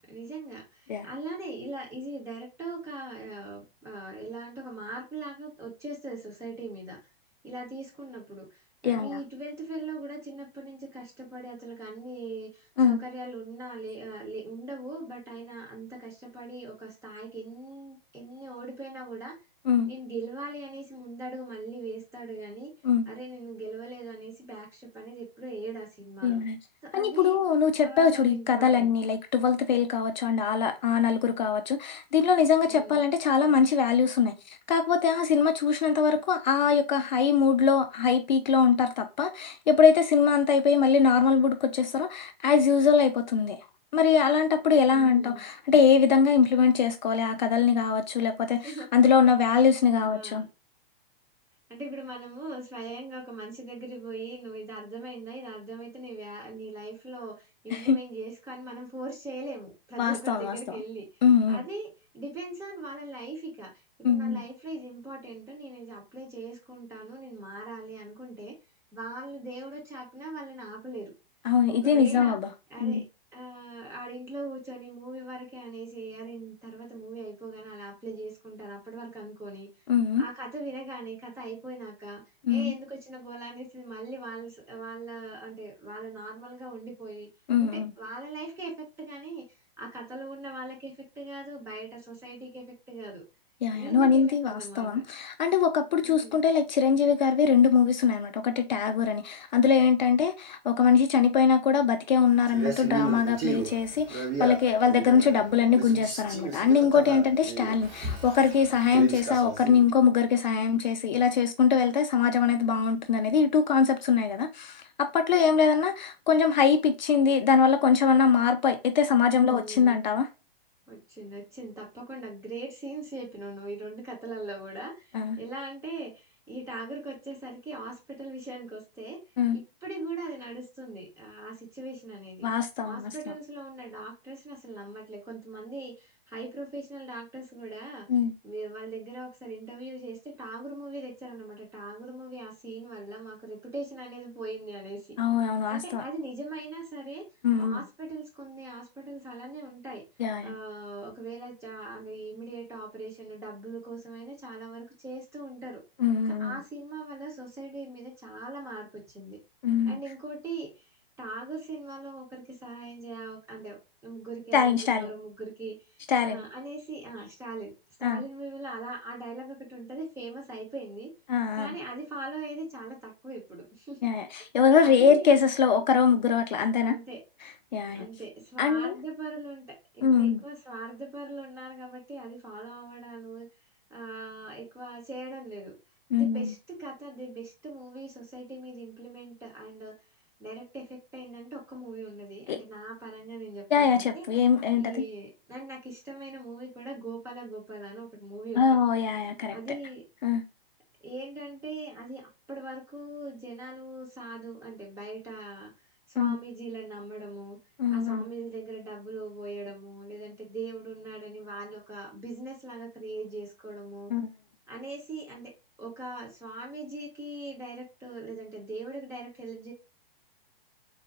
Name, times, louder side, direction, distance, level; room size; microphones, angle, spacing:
voice 1, 0.1-7.0 7.4-19.3 19.8-22.7 23.1-26.4 26.8-27.4 27.8-28.9 32.7-33.1 44.9-45.4 48.5-48.9 50.0-50.4 51.7-61.2 61.5-68.5 68.9-71.1 71.7-72.3 72.7-73.0 73.3-79.7 80.2-82.2 82.5-87.3 87.6-93.2 93.7-95.1 96.0-96.5 105.2-105.9 119.4-120.0 120.9-129.2 129.5-132.5 132.8-138.1 138.4-145.1 145.7-147.2 147.6-150.0 150.4-155.8 156.4-159.4 159.9-160.9 161.2-166.0 166.2-167.7 168.0-171.1 171.5-174.0 174.8-175.4 176.8-177.2 177.9-179.6 179.9-183.5 183.9-185.8 186.1-189.9 190.4-194.3 194.8-198.8 199.5-200.0 201.0-205.7 206.1-207.6 207.9-214.1 214.7-215.5 215.8-219.7, right 2 dB, 10° right, 1.0 m, -40 dB
voice 2, 8.8-9.2 12.8-13.0 19.7-19.9 22.8-23.1 26.2-26.6 26.9-43.6 43.9-50.4 57.7-58.0 60.0-60.6 61.2-61.6 64.0-64.4 71.5-72.5 72.8-73.0 79.9-80.2 82.5-82.7 87.5-87.9 93.6-120.3 125.1-125.4 129.4-129.6 132.4-133.1 138.1-138.3 145.2-146.0 147.4-147.8 150.2-150.6 156.0-156.6 159.6-160.0 164.5-165.1 166.1-166.4 168.0-168.2 171.3-171.8 174.0-177.0 177.7-178.1 178.6-179.0 180.0-180.4 186.1-186.5 192.5-192.6 193.7-194.9 198.6-199.6 200.2-200.4 206.2-206.4 207.8-208.2 214.1-214.3, left 6 dB, 50° left, 0.4 m, -23 dB
Male speech man speaking, 102.5-105.5 105.7-109.9, right 4 dB, 30° right, 1.2 m, -33 dB
3.8 x 2.4 x 2.7 m
figure-of-eight pair, 115°, 30 cm